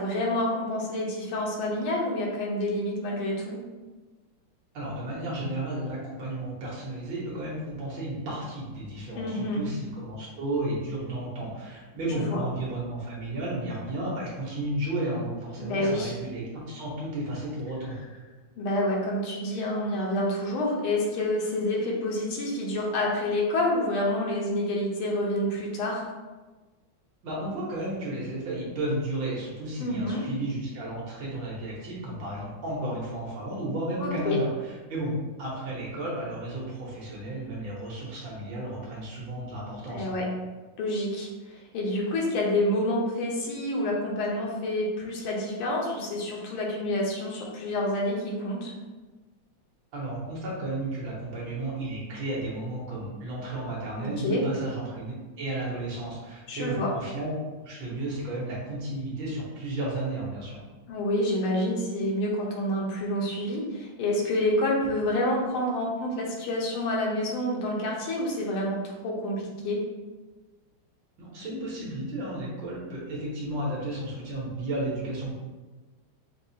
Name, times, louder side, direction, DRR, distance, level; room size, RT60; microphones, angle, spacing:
voice 1, 0.0-3.6 9.2-9.6 12.1-12.4 15.6-16.1 18.6-26.0 29.8-30.2 34.0-34.4 39.9-40.3 40.8-48.7 54.0-54.4 56.5-56.9 60.9-68.8 69.0-69.8, left 1 dB, 80° left, -2 dB, 1.7 m, -28 dB
voice 2, 4.7-18.0 27.2-40.2 49.9-57.3 57.6-60.6 71.2-75.3, right 1 dB, 65° right, -5 dB, 1.8 m, -33 dB
6.4 x 2.4 x 2.7 m, 1.3 s
omnidirectional pair, 2.3 m